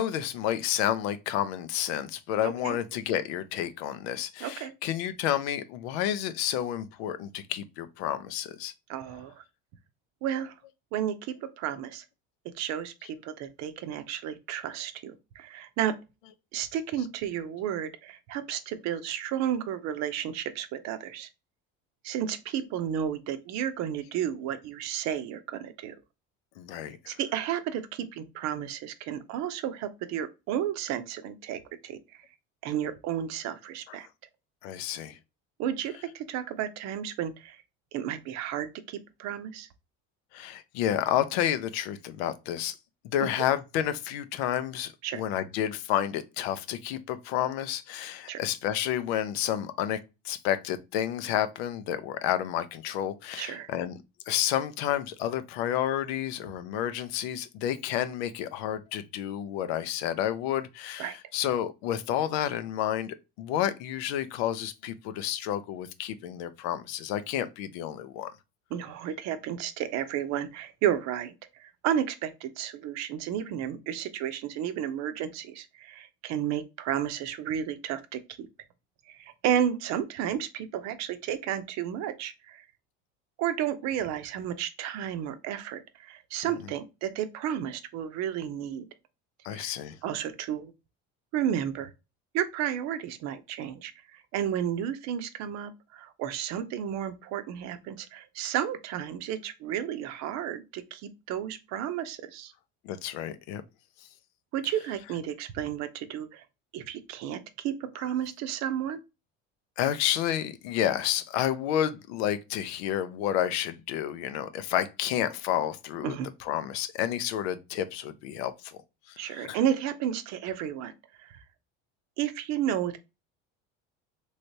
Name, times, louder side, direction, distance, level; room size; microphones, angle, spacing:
voice 1, 0.0-8.7 26.6-27.2 33.9-34.0 34.6-35.2 40.3-42.8 43.0-50.0 50.2-54.0 54.3-68.3 86.6-86.7 89.4-90.0 102.8-103.6 109.8-118.8 119.1-119.6, left 11 dB, 90° left, 0.6 m, -30 dB
voice 2, 2.4-2.8 4.4-4.7 8.9-9.4 10.2-10.5 10.9-12.0 12.5-12.9 13.2-15.9 16.5-21.3 22.0-25.9 27.1-32.0 32.6-34.1 35.6-37.6 37.9-39.7 43.2-43.3 45.0-45.2 48.3-48.4 53.4-53.7 61.0-61.2 68.7-71.3 71.6-78.5 79.1-82.6 83.4-88.8 89.5-89.7 90.0-90.7 91.3-91.9 92.3-102.5 104.5-106.4 106.7-109.0 116.0-116.3 119.2-120.9 121.2-121.4 122.2-123.0, right 10 dB, 60° right, 0.6 m, -32 dB
3.2 x 3.2 x 2.7 m
supercardioid pair, 110°, 30 cm